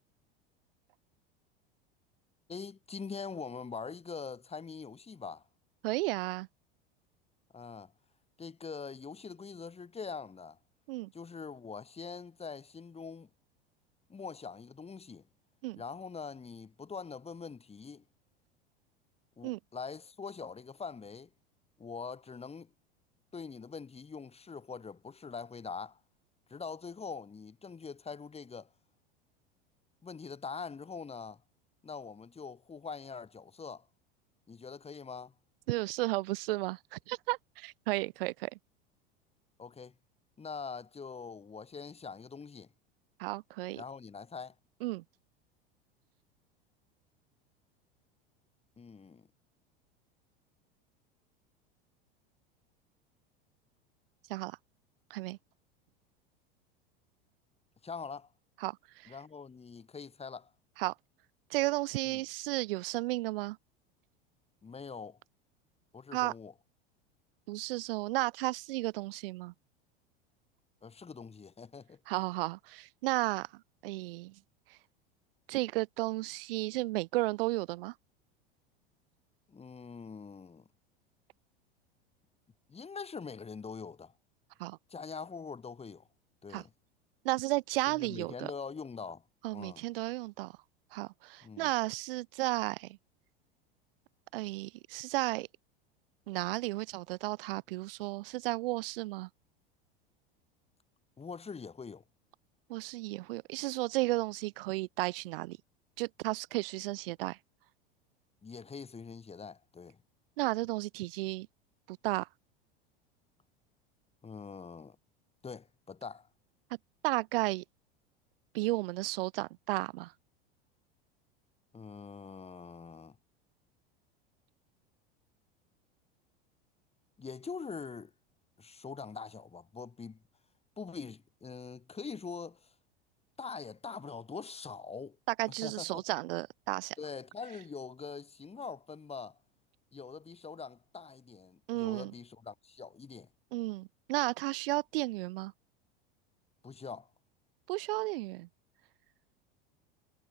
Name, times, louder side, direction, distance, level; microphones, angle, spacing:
voice 1, 2.5-5.4 7.5-7.9 8.4-10.6 11.1-13.3 14.1-15.3 15.7-18.0 19.4-21.3 21.8-22.7 23.3-26.0 26.5-28.7 30.0-31.4 31.8-33.9 34.5-35.3 39.6-39.9 40.4-42.7 43.7-44.5 48.8-49.3 57.8-58.3 59.1-60.5 62.0-62.2 64.6-65.2 65.9-66.5 70.8-72.0 79.5-80.7 82.7-84.1 84.9-86.1 86.4-86.7 87.9-89.2 89.5-89.8 91.4-91.7 101.2-102.0 108.4-110.0 114.2-115.0 115.4-116.3 121.7-123.2 127.2-128.1 128.6-130.2 130.8-132.7 133.4-135.2 135.6-136.0 137.0-139.4 139.9-143.3 146.6-147.1, left 5 dB, 20° left, 4.6 m, -43 dB
voice 2, 5.8-6.5 10.9-11.1 15.6-15.8 19.4-19.6 35.7-38.6 43.2-43.8 44.8-45.0 54.3-54.6 55.1-55.4 58.6-59.1 60.8-60.9 61.5-63.6 66.1-66.3 67.5-69.5 72.1-74.4 74.7-74.8 75.5-77.9 84.6-84.8 86.5-86.6 87.2-88.5 89.4-90.6 90.9-93.0 94.3-95.5 96.3-99.3 102.7-105.6 106.0-107.4 110.4-111.5 111.9-112.3 117.0-117.6 118.5-120.1 135.3-137.0 141.7-142.1 143.5-145.5 147.7-148.5, right 20 dB, 65° right, 5.8 m, -33 dB
hypercardioid pair, 85°, 30 cm